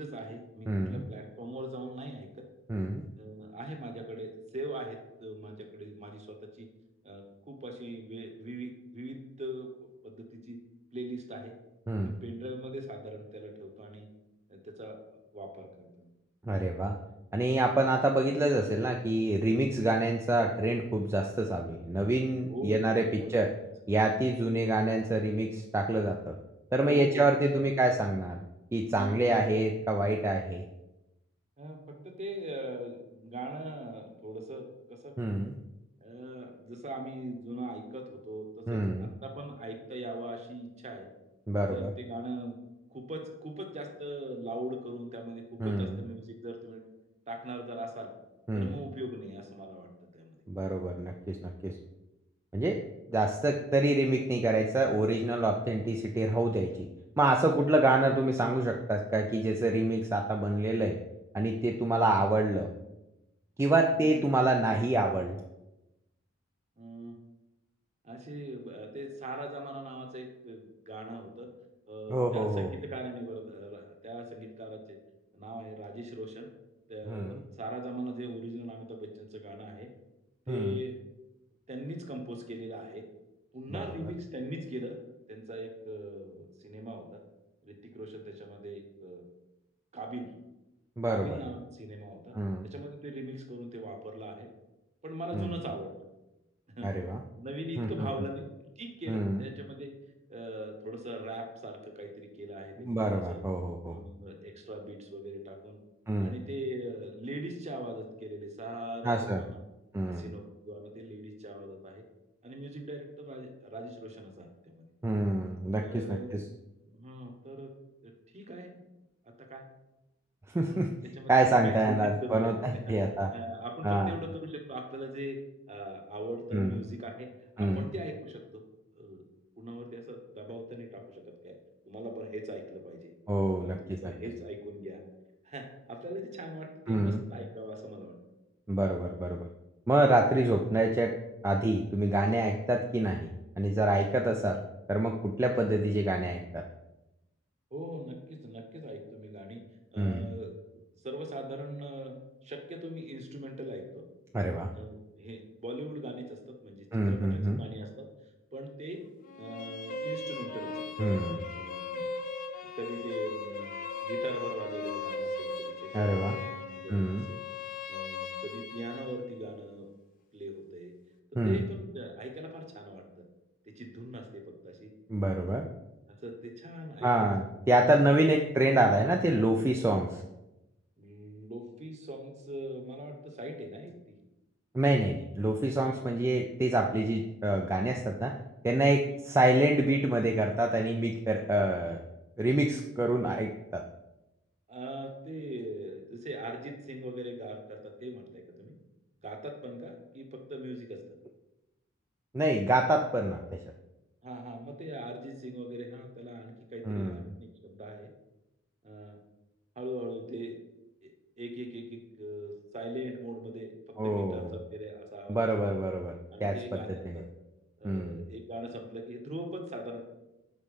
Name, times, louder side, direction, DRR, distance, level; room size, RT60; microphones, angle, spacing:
voice 1, 0.0-2.3 3.2-6.7 7.0-10.6 10.9-11.5 11.9-14.1 14.5-16.1 22.5-22.8 23.0-23.3 24.6-24.7 26.8-27.7 28.8-29.4 31.6-35.1 36.0-41.1 41.6-42.6 42.9-46.8 47.3-48.1 48.5-50.4 63.9-64.4 66.8-67.2 68.0-71.5 71.9-75.0 75.3-76.5 76.9-79.9 80.5-81.0 81.7-83.0 83.5-85.0 85.3-87.2 87.6-89.2 89.9-90.3 91.0-92.4 92.6-94.5 95.0-95.9 96.8-96.9 97.3-98.5 98.8-99.9 100.3-103.4 103.9-105.8 106.2-109.6 110.0-112.0 112.4-114.9 115.8-116.4 116.9-117.7 118.0-118.8 119.2-119.7 120.7-123.0 123.3-125.4 125.7-127.3 127.6-128.6 128.9-129.2 129.6-131.6 131.9-133.1 133.6-135.0 135.4-138.1 147.7-149.6 149.9-152.2 152.4-154.0 154.7-158.1 158.5-159.0 159.3-161.2 161.5-162.0 162.7-163.7 164.0-167.4 167.9-169.9 170.3-170.9 171.4-173.2 173.6-174.9 176.1-177.3 181.0-184.2 185.7-186.0 194.7-198.7 199.2-201.0 204.2-208.1 208.8-209.2 209.8-210.5 211.0-215.5 216.3-217.2 217.8-220.0, right 1 dB, 35° right, 4 dB, 0.9 m, -41 dB
voice 2, 0.7-1.0 2.7-3.0 11.9-12.2 16.4-17.0 17.3-23.0 23.3-23.5 23.9-26.3 26.7-28.4 28.7-30.6 35.2-35.5 38.7-39.1 41.5-41.9 45.6-46.0 48.5-48.7 50.5-51.8 52.5-52.8 53.1-56.7 57.2-61.0 61.3-62.7 63.6-65.4 72.1-72.7 77.1-77.4 80.5-80.8 83.7-83.9 91.0-91.4 92.3-92.7 95.3-95.5 96.8-97.2 97.8-97.9 99.1-99.4 102.8-104.0 106.1-106.3 109.0-109.4 109.9-110.2 115.0-116.4 120.5-120.9 121.3-123.3 123.8-124.1 126.5-126.8 127.6-127.9 133.3-133.8 136.9-137.2 138.7-139.5 139.9-141.1 141.4-143.3 143.6-144.6 144.9-146.6 150.0-150.3 154.3-154.7 156.9-157.6 161.0-161.4 165.9-166.3 166.9-167.3 171.4-171.7 175.1-175.7 177.0-180.2 184.7-188.3 188.6-192.0 192.4-193.8 202.3-203.6 206.9-207.2 214.0-214.5 215.3-216.1 216.4-216.8 217.0-217.2 217.8-218.2, right 1 dB, 15° right, 1 dB, 0.3 m, -27 dB
sound 1, 159.3-169.2, left 3 dB, 45° left, 0.5 m, -37 dB
5.4 x 4.1 x 5.0 m, 0.92 s
head